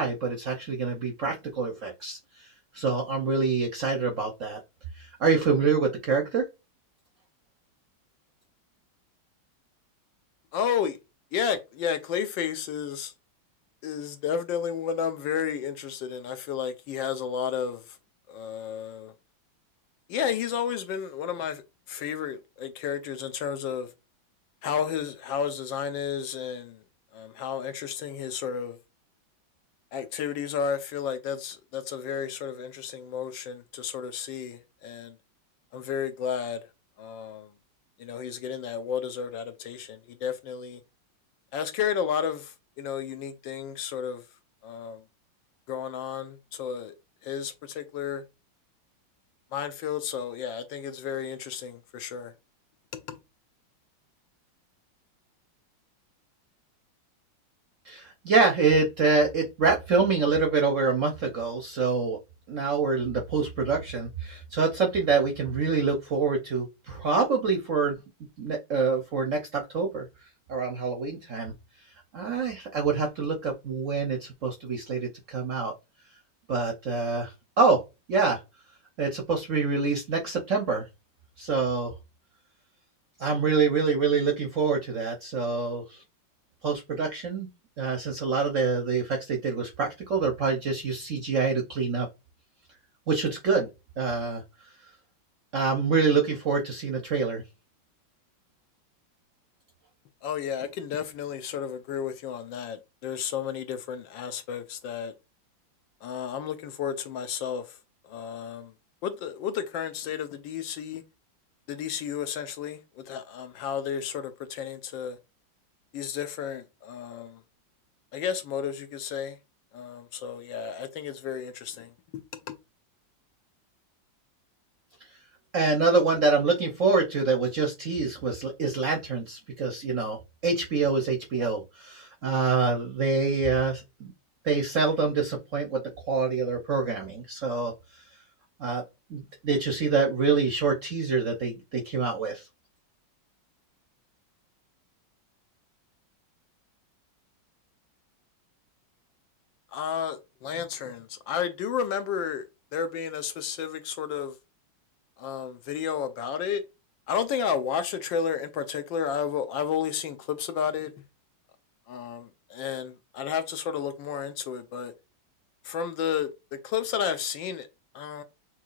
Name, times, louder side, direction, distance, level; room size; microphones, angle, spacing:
voice 1, 0.0-2.5 2.7-4.6 5.0-6.4 57.9-62.2 62.5-68.0 68.4-70.0 70.5-71.5 72.1-75.7 76.5-77.8 78.1-78.4 79.0-80.9 81.4-81.9 83.2-86.0 86.6-87.5 87.8-92.1 93.1-93.7 94.0-94.4 95.5-97.4 125.5-134.1 134.4-135.8 136.1-137.7 138.6-138.8 139.1-142.4, right 4 dB, 60° right, 0.8 m, -26 dB
voice 2, 10.5-11.0 11.3-13.1 13.8-18.0 18.3-19.1 20.1-23.9 24.6-26.8 27.1-28.8 29.9-35.2 35.7-36.7 37.0-37.5 38.0-40.8 41.5-44.2 44.6-45.0 45.7-46.9 47.2-48.2 49.5-52.3 52.9-53.2 100.2-105.1 106.0-107.8 108.0-108.7 109.0-111.0 111.7-115.2 115.9-117.4 118.1-119.4 119.7-122.6 149.7-152.5 152.7-154.4 155.2-156.6 157.1-160.9 161.9-164.9 165.6-167.7 167.9-168.2, left 8 dB, 75° left, 1.4 m, -32 dB
5.8 x 3.0 x 2.4 m
omnidirectional pair, 2.1 m